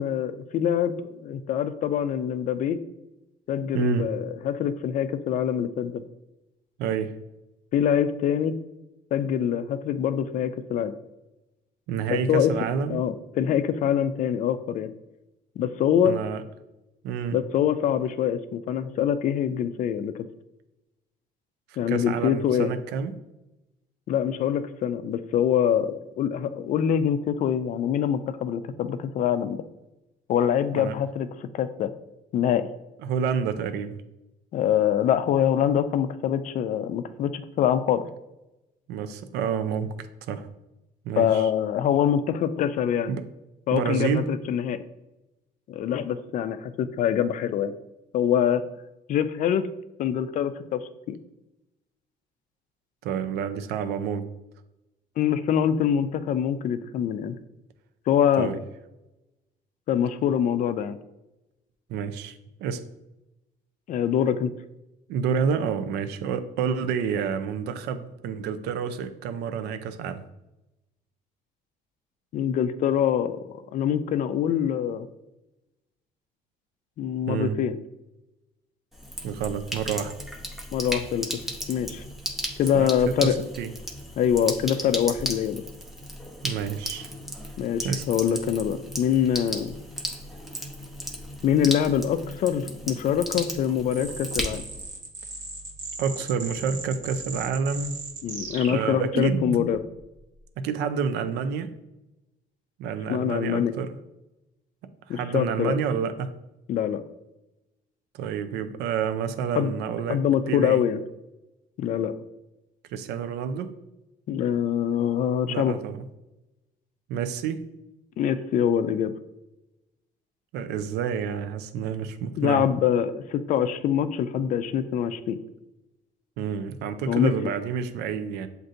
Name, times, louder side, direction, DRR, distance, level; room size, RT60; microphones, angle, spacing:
voice 1, 0.0-2.8 3.5-6.0 7.7-8.5 9.1-10.9 12.1-12.5 12.9-14.9 15.6-16.1 17.3-20.2 21.8-22.7 24.1-29.6 30.3-31.3 31.5-31.9 32.3-32.6 34.5-38.0 41.2-43.1 43.7-44.8 45.7-47.7 48.1-48.6 49.1-49.6 50.0-50.8 51.1-51.2 55.2-57.4 58.1-58.5 59.9-61.0 63.9-64.5 72.3-73.4 73.7-75.1 77.0-77.7 80.7-81.3 81.7-82.0 82.6-83.4 84.2-85.6 87.6-89.7 91.4-94.6 98.2-99.8 103.1-103.7 105.1-105.7 106.7-107.0 109.6-109.7 110.1-111.0 111.8-112.1 114.3-115.7 118.2-119.1 122.4-125.4 127.1-127.3, left 9 dB, 50° left, 11 dB, 0.4 m, -24 dB
voice 2, 3.7-4.1 6.8-7.1 11.9-13.0 16.0-16.4 17.0-17.4 21.9-23.1 30.7-30.9 33.0-34.0 38.9-40.5 41.0-41.5 43.1-43.2 43.7-44.3 53.0-54.2 58.4-58.6 61.9-62.8 65.1-70.2 77.3-77.6 79.2-80.1 82.7-83.7 86.4-87.1 87.8-88.0 96.0-98.0 98.7-99.5 100.6-101.7 102.8-103.9 105.1-106.3 108.1-110.8 112.9-113.7 115.5-116.1 117.1-117.7 120.5-122.6 126.4-128.5, right 7 dB, 85° right, 10 dB, 0.4 m, -29 dB
Sink (filling or washing), 78.9-94.9, equal, ahead, 0.6 m, -35 dB
sound 1, 93.9-99.7, right 4 dB, 50° right, 1.0 m, -35 dB
7.5 x 2.6 x 2.6 m, 0.96 s
cardioid pair, 110°, 17 cm